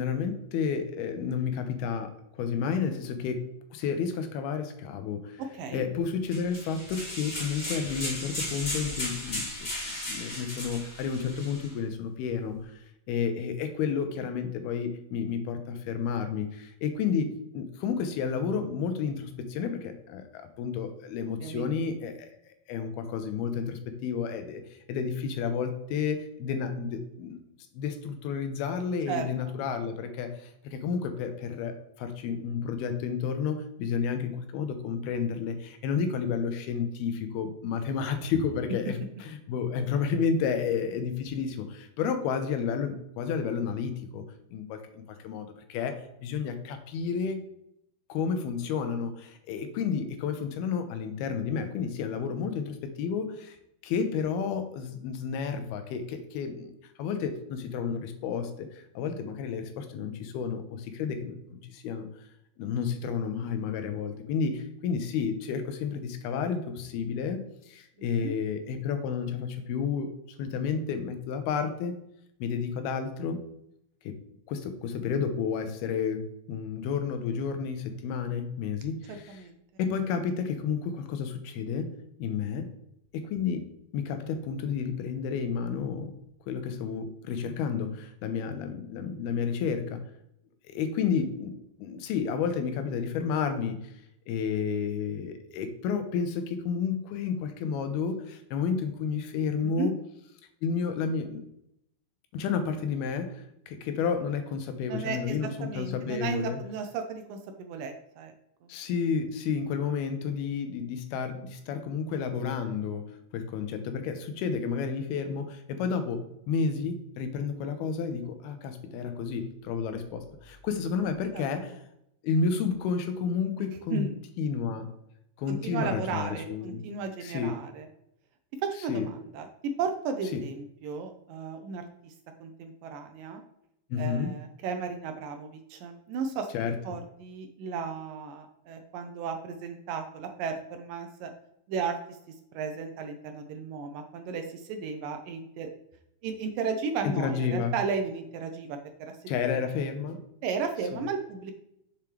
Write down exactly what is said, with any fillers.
Generalmente, ehm, non mi capita quasi mai, nel senso che se riesco a scavare, scavo. Ehm, Okay. può succedere il fatto che comunque arrivi a un certo punto in cui ne ne sono arrivo a un certo punto in cui ne sono pieno e e e quello chiaramente poi mi mi porta a fermarmi. E quindi, mhmm, comunque sia, è un lavoro molto di introspezione perché, ehm, appunto le Ovviamente. emozioni è è un qualcosa di molto introspettivo ed è ed è difficile a volte dena de mhmm, s destrutturalizzarle e Certo. denaturarle, perché perché comunque per per farci un progetto intorno bisogna anche in qualche modo comprenderle e non dico a livello scientifico, matematico perché boh, eh, probabilmente è è difficilissimo, però quasi a livello quasi a livello analitico in qualche in qualche modo, perché bisogna capire come funzionano e e quindi e come funzionano all'interno di me. Quindi sì, è un lavoro molto introspettivo che però s snerva, che che che, mhmm, a volte non si trovano risposte, a volte magari le risposte non ci sono o si crede che non ci siano, non non si trovano mai magari a volte. Quindi quindi sì, cerco sempre di scavare il più possibile, Mh-mh. ehm, e però quando non ce la faccio più solitamente metto da parte, mi dedico ad altro, che questo questo periodo può essere un giorno, due giorni, settimane, mesi, e Certamente. poi capita che comunque qualcosa succede in me e quindi mi capita appunto di riprendere in mano quello che stavo ricercando, la mia la la la mia ricerca. E quindi, mhmm, sì, a volte mi capita di fermarmi, ehm, e però penso che comunque in qualche modo nel momento in cui mi Mh-mh. fermo il mio la mia mhmm, c'è una parte di me che che però non è consapevole, Non cioè è almeno io non son esattamente, non hai una consapevole. una sorta di consapevolezza, ecco. Sì, sì, in quel momento di di di star di star comunque elaborando quel concetto, perché succede che magari mi fermo e poi dopo mesi riprendo quella cosa e dico: "Ah caspita, era così", trovo la risposta. Questo secondo me Certo. perché il mio subconscio comunque continua Continua a continua a ragionare lavorare, su continua a sì, generare. Ti faccio una sì, domanda: ti porto ad sì. esempio, uhm, un'artista contemporanea, Mh-mh. ehm, che è Marina Abramovic. Non so se Certo. ricordi la ehm, quando ha presentato la performance The Artist is Present all'interno del MoMA, quando lei si sedeva e inte in interagiva no, in Interagiva. realtà lei non interagiva perché era ceh era seduta era ferma? era ferma, ma Sì. il publi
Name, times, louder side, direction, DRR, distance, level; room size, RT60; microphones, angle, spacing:
voice 1, 0.0-5.4 5.7-9.6 10.1-22.3 22.7-27.4 27.7-44.3 44.5-45.9 46.2-47.4 48.1-53.6 53.8-56.7 57.0-62.1 62.6-67.4 67.7-70.1 70.4-71.9 72.4-73.4 74.0-74.2 74.5-79.4 79.8-81.9 82.2-82.7 83.1-83.7 83.9-86.1 86.5-90.0 90.7-93.8 94.3-99.9 100.6-101.4 102.3-106.6 108.7-121.7 122.2-124.1 124.4-124.9 125.4-126.8 127.2-127.6 128.9-129.1 130.3-130.4 133.9-134.3 136.5-136.8 147.0-147.7 149.3-150.2 150.9-151.0, left 6 dB, 90° left, 7 dB, 2.8 m, -31 dB
sound 1, 6.3-11.7, left 1 dB, 20° left, 3.2 m, -36 dB
voice 2, 21.4-21.7 29.1-29.6 68.0-68.3 79.1-79.6 99.8-99.9 104.9-108.3 121.3-121.5 123.9-124.2 125.5-127.9 128.6-129.5 129.8-132.1 132.4-133.4 134.0-141.3 141.7-142.2 142.5-145.7 146.2-149.2 150.4-151.5, right 5 dB, 75° right, 6 dB, 2.2 m, -34 dB
7.3 x 7.0 x 3.3 m, 0.78 s
omnidirectional pair, 4.4 m